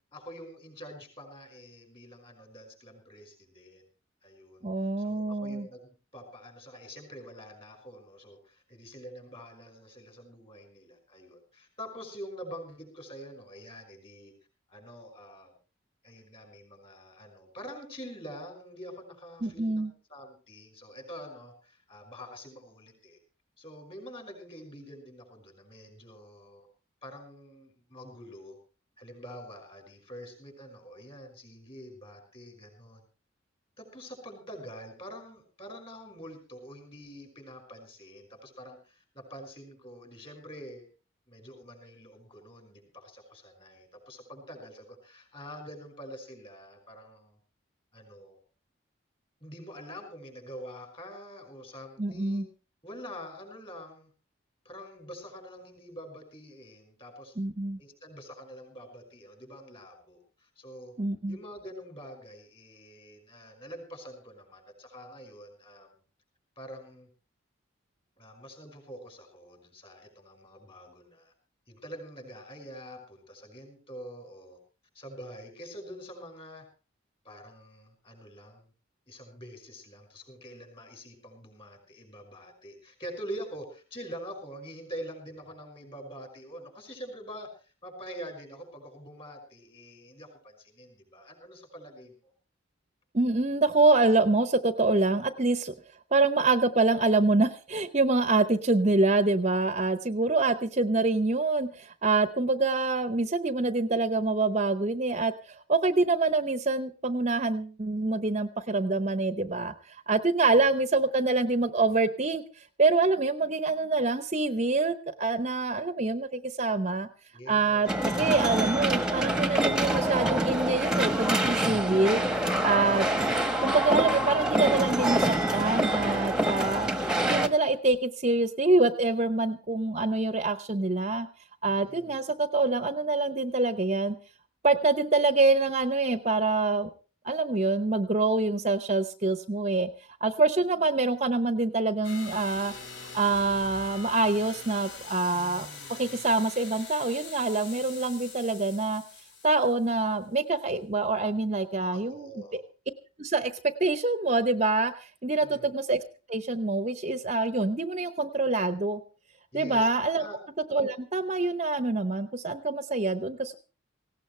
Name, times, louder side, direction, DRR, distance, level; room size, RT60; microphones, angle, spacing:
voice 1, 0.1-3.9 4.2-14.3 14.7-15.6 16.0-23.2 23.6-26.7 27.0-28.6 29.0-33.0 33.8-40.9 41.3-47.4 47.9-48.4 49.4-52.5 52.8-54.1 54.6-57.4 57.8-60.9 61.3-66.0 66.6-67.1 68.2-71.3 71.7-74.6 74.9-76.7 77.2-78.7 79.1-92.3 110.5-110.6 117.3-117.9 131.7-132.1 145.2-146.2 151.9-152.6 155.3-155.7 159.5-159.9 160.2-160.4, equal, 25° left, 5 dB, 5.5 m, -46 dB
voice 2, 4.6-5.7 19.4-19.9 52.0-52.5 57.4-57.8 61.0-61.4 93.1-95.7 96.1-112.4 112.8-117.1 117.5-117.9 118.2-123.0 123.6-131.3 131.6-134.2 134.6-136.9 137.2-139.9 140.2-142.7 143.1-149.0 149.4-152.3 153.2-156.0 156.3-159.0 159.5-160.3 160.7-163.5, right 3 dB, 35° right, 11 dB, 0.8 m, -26 dB
sound 1, 117.9-127.5, right 1 dB, 5° right, 1.2 m, -26 dB
sound 2, 142.0-150.4, left 4 dB, 75° left, 5.6 m, -44 dB
18.5 x 17.0 x 3.2 m, 0.36 s
head